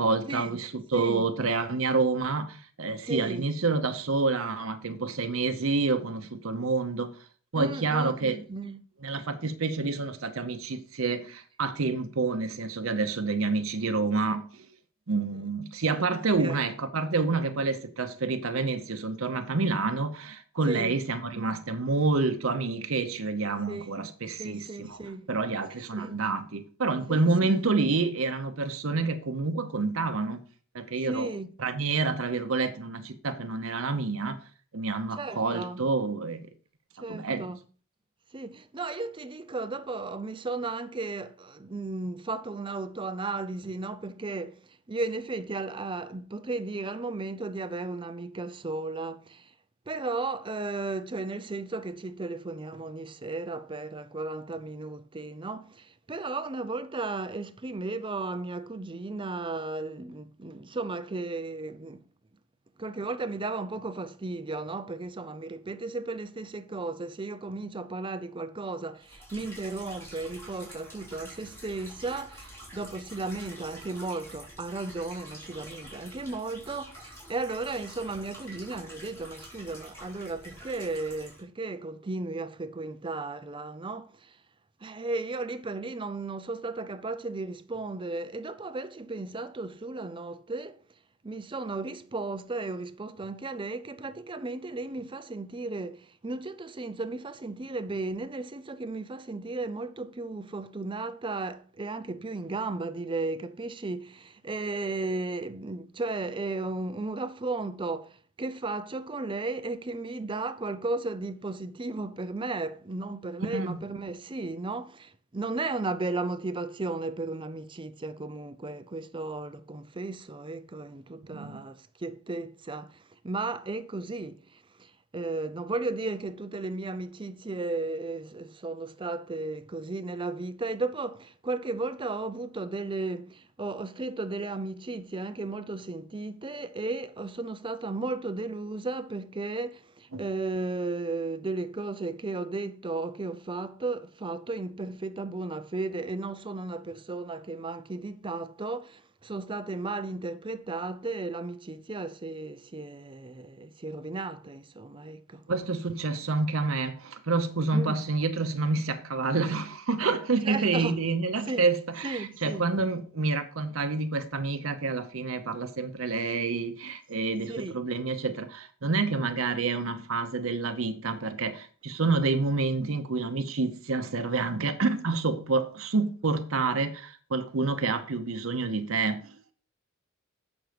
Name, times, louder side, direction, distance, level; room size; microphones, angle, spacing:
voice 1, 0.0-7.1 7.5-8.4 9.0-14.7 15.1-25.0 25.3-30.4 30.7-31.3 31.6-34.4 34.7-36.5 37.1-37.5 113.5-113.8 121.3-121.6 140.1-140.2 155.5-179.3, right 3 dB, 90° right, 0.8 m, -28 dB
voice 2, 0.9-1.3 3.0-3.5 7.5-8.9 16.4-16.6 20.6-21.0 23.7-23.9 24.4-25.3 25.9-26.1 27.1-27.2 31.0-31.5 35.1-35.8 37.0-37.6 38.3-49.5 49.9-62.0 62.8-84.4 84.8-90.8 91.2-155.5 157.7-158.0 160.5-160.9 161.5-161.7 162.0-162.7 167.5-167.7, right 3 dB, 25° right, 0.6 m, -35 dB
sound 1, 69.0-81.4, equal, 10° left, 3.7 m, -47 dB
7.7 x 6.1 x 5.1 m
head